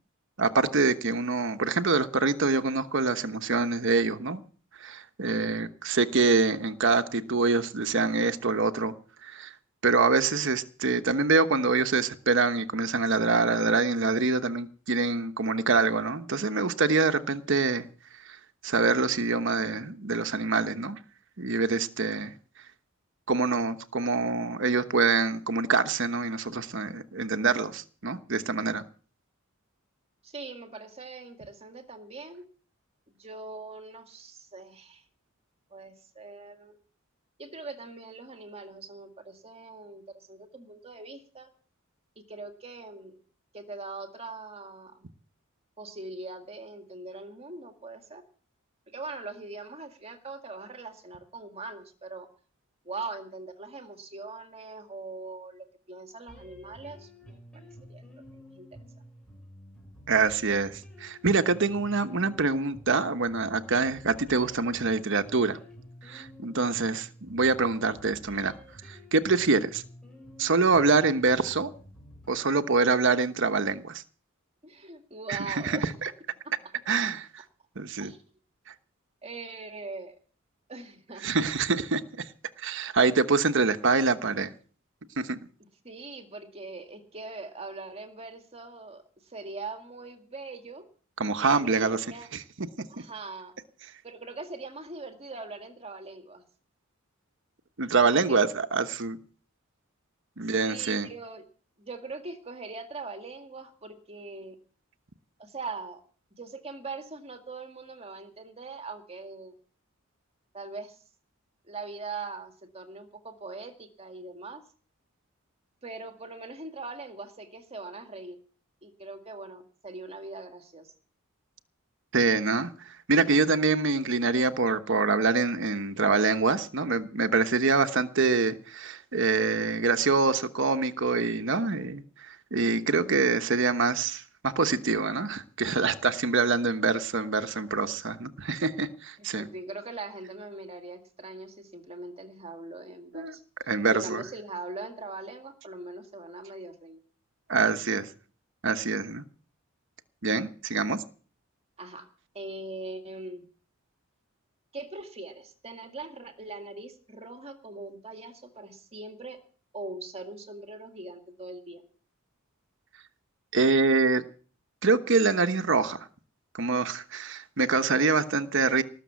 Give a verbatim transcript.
Aparte de que uno, por ejemplo, de los perritos yo conozco las emociones de ellos, ¿no? Eh, sé que en cada actitud ellos desean esto o lo otro, pero a veces este, también veo cuando ellos se desesperan y comienzan a ladrar, a ladrar y en el ladrido también quieren comunicar algo, ¿no? Entonces me gustaría de repente saber los idiomas de, de los animales, ¿no? Y ver este, cómo, nos, cómo ellos pueden comunicarse, ¿no? Y nosotros eh, entenderlos, ¿no? De esta manera. Sí, me parece interesante también. Yo no sé, puede ser. Yo creo que también los animales, o sea, me parece interesante tu punto de vista y creo que, que te da otra posibilidad de entender el mundo, puede ser. Porque bueno, los idiomas al fin y al cabo te vas a relacionar con humanos, pero wow, entender las emociones o lo que piensan los animales me parecería creo que más interesante. Así es. Mira, acá tengo una, una pregunta. Bueno, acá a ti te gusta mucho la literatura. Entonces, voy a preguntarte esto. Mira, ¿qué prefieres? ¿Solo hablar en verso o solo poder hablar en trabalenguas? Wow. Sí. Eh... Ahí te puse entre la espada y la pared. Sí, porque es que hablar en verso sería muy bello, Como pero Hamlet, algo así. sería, ajá, pero creo que sería más divertido hablar en trabalenguas. Trabalenguas. Porque a su- Bien, sí, sí. yo, yo creo que escogería trabalenguas porque, o sea, yo sé que en versos no todo el mundo me va a entender, aunque tal vez la vida se torne un poco poética y demás, pero por lo menos en trabalenguas sé que se van a reír y creo que, bueno, sería una vida graciosa. Sí, ¿no? Mira que yo también me inclinaría por, por hablar en, en trabalenguas, ¿no? Me, me parecería bastante eh, gracioso, cómico y, ¿no? Y, y creo que sería más, más positivo, ¿no? Que estar siempre hablando en verso, en verso, en prosa, ¿no? Sí, Sí, creo que la gente me miraría extraño si simplemente les hablo en verso. en En verso. cambio, si les hablo en trabalenguas, por lo menos se van a medio reír. Así es, así es, ¿no? Bien, sigamos. Ajá. Em, ¿qué prefieres? ¿Tener la, ra- la nariz roja como un payaso para siempre o usar un sombrero gigante todo el día? Eh, Creo que la nariz roja, como me causaría bastante risa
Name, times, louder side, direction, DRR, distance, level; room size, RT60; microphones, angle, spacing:
voice 1, 0.4-4.4 4.8-8.9 9.2-9.5 9.8-17.9 18.6-21.0 21.4-22.3 23.3-28.8 60.1-65.6 66.1-68.5 68.9-69.8 70.4-71.7 72.3-74.0 75.3-76.1 76.9-77.3 77.8-78.1 81.2-82.3 82.6-84.5 85.2-85.4 91.2-92.0 92.3-92.7 97.8-99.2 100.4-101.1 122.1-122.7 123.1-139.5 143.1-143.3 143.7-144.2 147.5-148.1 148.6-149.2 150.2-151.0 163.5-164.2 164.8-166.0 166.5-168.8, right 4 dB, 65° right, 9 dB, 1.1 m, -25 dB
voice 2, 30.2-32.5 33.1-35.1 35.7-36.8 37.4-41.5 42.2-43.2 43.5-45.1 45.8-48.2 48.9-52.3 52.8-57.4 57.9-58.0 58.5-58.7 74.6-75.9 76.6-76.8 78.0-78.2 79.2-80.2 80.7-81.3 85.6-90.9 91.4-92.3 92.9-93.5 94.0-96.4 98.3-98.5 100.4-101.5 101.8-104.6 105.4-106.0 106.3-109.5 110.5-111.0 111.6-114.6 115.8-118.4 118.8-120.9 139.2-147.0 151.8-152.1 152.3-153.5 154.7-159.4 159.7-161.8, right 3 dB, 30° right, 6 dB, 2.0 m, -41 dB
sound 1, 56.3-72.3, equal, 5° left, 5.5 m, -50 dB
19.0 x 6.9 x 8.2 m, 0.41 s
head